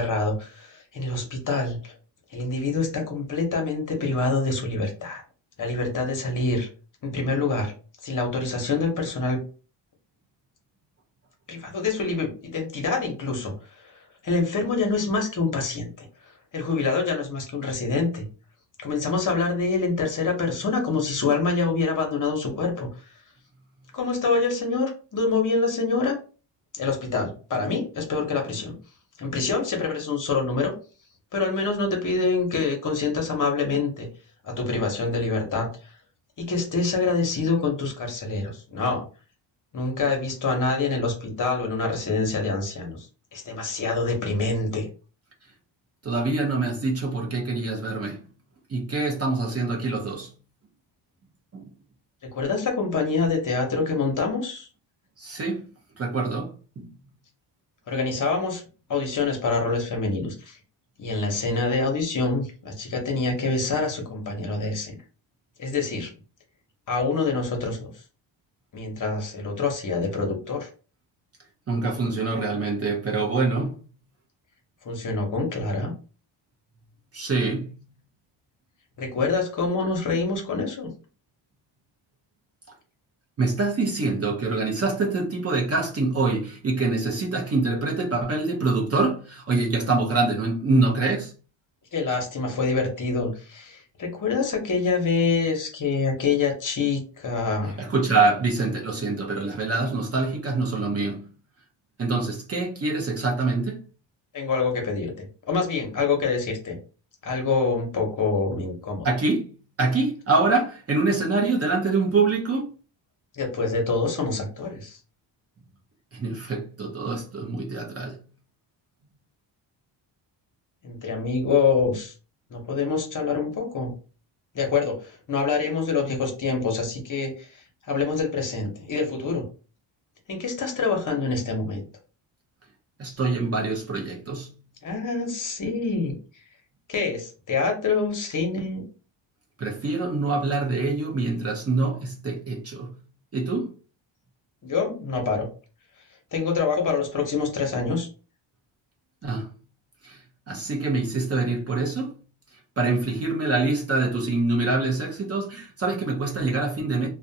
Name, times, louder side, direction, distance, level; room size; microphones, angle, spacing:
voice 1, 0.0-1.9 2.3-5.2 5.6-6.7 7.0-7.7 8.0-9.4 11.5-13.9 14.2-16.1 16.5-18.3 18.8-22.9 23.9-26.2 26.7-28.7 29.2-30.7 31.3-34.1 34.4-35.7 36.4-39.0 39.7-43.1 43.3-44.9 52.3-54.7 57.9-58.6 58.9-60.6 61.0-65.0 65.6-66.1 66.9-67.9 68.7-70.7 74.8-75.9 79.0-80.9 91.9-97.8 104.3-106.8 107.2-109.1 113.3-115.0 120.8-122.1 122.5-123.9 124.5-129.4 130.3-131.8 134.8-136.2 136.9-138.8 144.6-145.5 146.3-148.1, left 4 dB, 40° left, 0.9 m, -26 dB
voice 2, 46.0-48.2 48.7-50.3 51.5-51.7 55.2-55.7 56.0-56.9 71.7-73.8 77.1-77.8 83.4-91.3 97.8-101.3 102.0-103.8 109.0-109.5 109.8-112.7 116.1-118.2 133.0-134.5 139.6-142.9 143.3-143.7 149.2-149.5 150.0-152.2 152.8-157.1, right 3 dB, 30° right, 0.7 m, -25 dB
2.4 x 2.2 x 2.7 m
cardioid pair, 100°, 47 cm